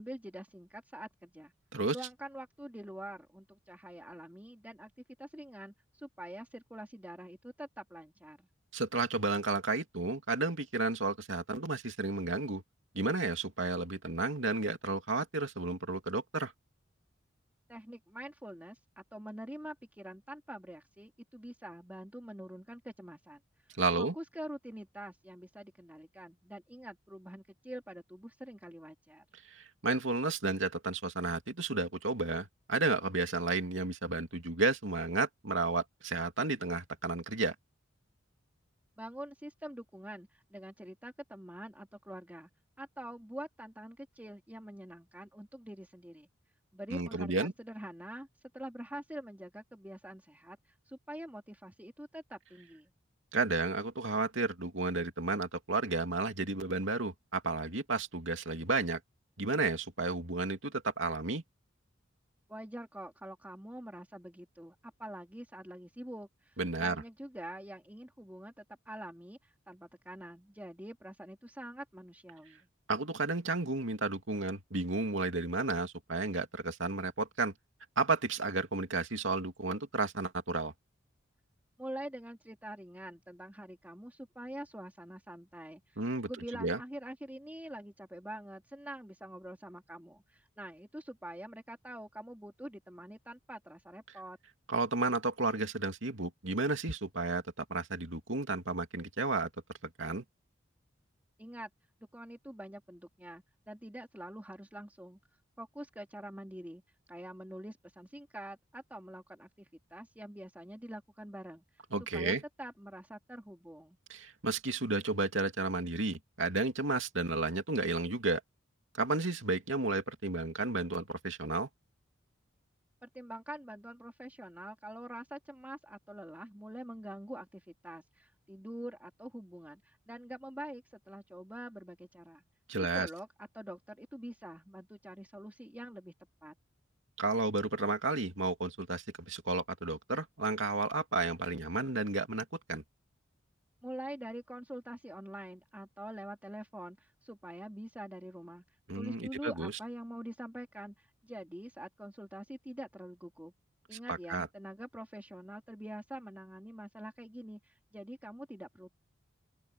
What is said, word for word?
Ambil jeda singkat saat kerja. Terus, Luangkan waktu di luar untuk cahaya alami dan aktivitas ringan supaya sirkulasi darah itu tetap lancar. setelah coba langkah-langkah itu, kadang pikiran soal kesehatan tuh masih sering mengganggu. Gimana ya supaya lebih tenang dan nggak terlalu khawatir sebelum perlu ke dokter? Teknik mindfulness atau menerima pikiran tanpa bereaksi itu bisa bantu menurunkan kecemasan. Lalu, Fokus ke rutinitas yang bisa dikendalikan dan ingat perubahan kecil pada tubuh seringkali wajar. mindfulness dan catatan suasana hati itu sudah aku coba. Ada nggak kebiasaan lain yang bisa bantu juga semangat merawat kesehatan di tengah tekanan kerja? Bangun sistem dukungan dengan cerita ke teman atau keluarga, atau buat tantangan kecil yang menyenangkan untuk diri sendiri. Beri Hmm, penghargaan kemudian, sederhana setelah berhasil menjaga kebiasaan sehat supaya motivasi itu tetap tinggi. kadang aku tuh khawatir dukungan dari teman atau keluarga malah jadi beban baru, apalagi pas tugas lagi banyak. Gimana ya supaya hubungan itu tetap alami? Wajar kok kalau kamu merasa begitu, apalagi saat lagi sibuk. Benar. Banyak juga yang ingin hubungan tetap alami tanpa tekanan, jadi perasaan itu sangat manusiawi. Aku tuh kadang canggung minta dukungan, bingung mulai dari mana supaya nggak terkesan merepotkan. Apa tips agar komunikasi soal dukungan tuh terasa natural? Mulai dengan cerita ringan tentang hari kamu supaya suasana santai. Hmm, Cukup betul bilang, juga. akhir-akhir ini lagi capek banget, senang bisa ngobrol sama kamu. Nah, itu supaya mereka tahu kamu butuh ditemani tanpa terasa repot. Kalau teman atau keluarga sedang sibuk, gimana sih supaya tetap merasa didukung tanpa makin kecewa atau tertekan? Ingat, dukungan itu banyak bentuknya dan tidak selalu harus langsung. Fokus ke cara mandiri, kayak menulis pesan singkat atau melakukan aktivitas yang biasanya dilakukan bareng, supaya Oke, tetap merasa terhubung. meski sudah coba cara-cara mandiri, kadang cemas dan lelahnya tuh nggak hilang juga. Kapan sih sebaiknya mulai pertimbangkan bantuan profesional? Pertimbangkan bantuan profesional kalau rasa cemas atau lelah mulai mengganggu aktivitas, tidur, atau hubungan, dan nggak membaik setelah coba berbagai cara. Jelas. Psikolog atau dokter itu bisa bantu cari solusi yang lebih tepat. Kalau baru pertama kali mau konsultasi ke psikolog atau dokter, langkah awal apa yang paling nyaman dan nggak menakutkan? Mulai dari konsultasi online atau lewat telepon supaya bisa dari rumah. Tulis Hmm, ide dulu bagus. apa yang mau disampaikan. Jadi saat konsultasi tidak terlalu gugup. Ingat ya, Sepakat. tenaga profesional terbiasa menangani masalah kayak gini. Jadi kamu tidak perlu.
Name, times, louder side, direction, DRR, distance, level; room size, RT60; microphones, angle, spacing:
voice 1, 0.0-1.5 1.9-4.9 5.2-8.5 17.7-23.4 23.7-29.2 39.0-42.5 42.8-46.3 46.7-48.3 48.5-50.6 50.9-52.9 62.5-72.7 81.8-94.4 101.4-101.7 102.1-105.2 105.6-106.8 107.1-111.6 112.1-114.0 123.0-132.4 132.8-133.3 133.5-136.1 136.4-136.5 143.8-148.6 148.9-153.5 153.9-158.9, right 1 dB, 10° right, 2.4 m, -46 dB
voice 2, 8.7-12.6 12.9-16.5 23.8-24.1 29.5-37.5 46.9-47.5 53.3-59.0 59.4-61.4 66.6-67.0 72.9-77.5 78.0-80.7 86.0-86.3 86.6-86.8 94.7-99.5 100.0-100.2 111.9-112.4 114.1-118.4 118.9-121.7 132.7-133.1 137.2-142.8 148.9-149.7 153.9-154.5, right 3 dB, 80° right, 2.7 m, -32 dB
open air
head